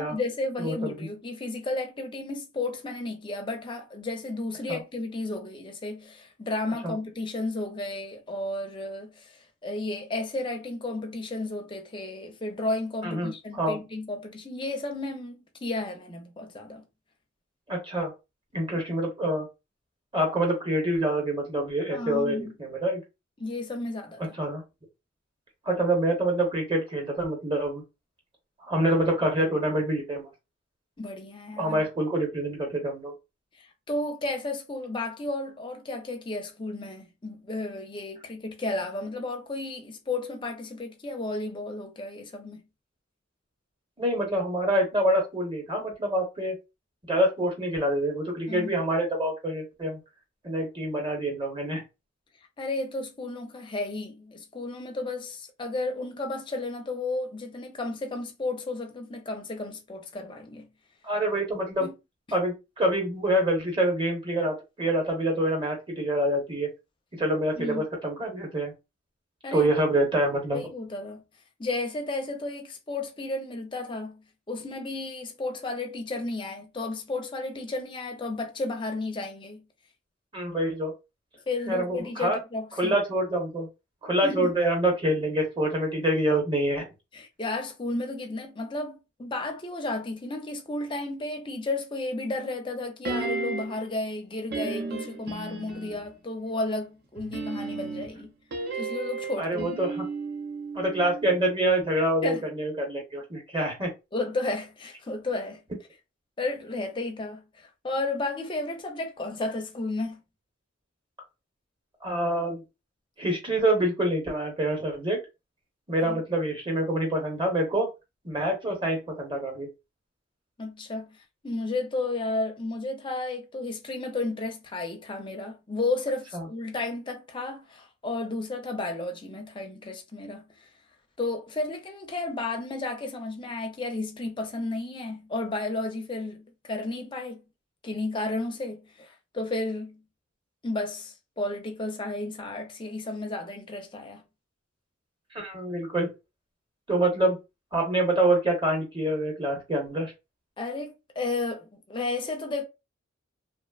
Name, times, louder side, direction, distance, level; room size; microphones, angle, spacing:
voice 1, 0.0-16.8 20.1-20.3 21.9-22.6 23.4-24.4 31.0-31.8 33.6-42.6 48.5-48.7 52.6-60.7 61.8-61.9 67.5-67.9 69.4-69.7 70.5-71.2 71.6-79.7 81.5-83.0 84.2-84.5 87.1-98.3 98.8-99.8 102.2-102.4 104.1-105.6 106.4-110.2 116.0-116.2 120.6-130.7 131.2-137.4 137.8-140.0 140.6-144.2 150.6-152.6, left 2 dB, 25° left, 0.5 m, -33 dB
voice 2, 0.6-0.9 4.7-4.8 6.8-6.9 13.0-13.8 17.7-18.1 18.5-19.5 20.1-23.0 24.4-24.6 25.7-27.8 28.6-30.3 31.6-33.1 44.0-46.6 47.1-50.0 50.4-51.8 61.0-61.9 62.3-66.7 67.2-68.7 69.5-70.6 80.3-80.9 81.7-82.4 82.8-83.7 84.0-86.8 99.4-100.0 100.7-103.9 112.0-112.6 113.2-115.2 115.9-117.9 118.2-119.7 126.3-126.4 145.3-146.1 146.9-147.4 147.7-150.1, right 1 dB, 25° right, 0.9 m, -26 dB
sound 1, 93.0-93.9 94.5-96.1 97.2-101.4 101.7-101.8, right 4 dB, 50° right, 0.5 m, -34 dB
2.9 x 2.1 x 2.3 m
head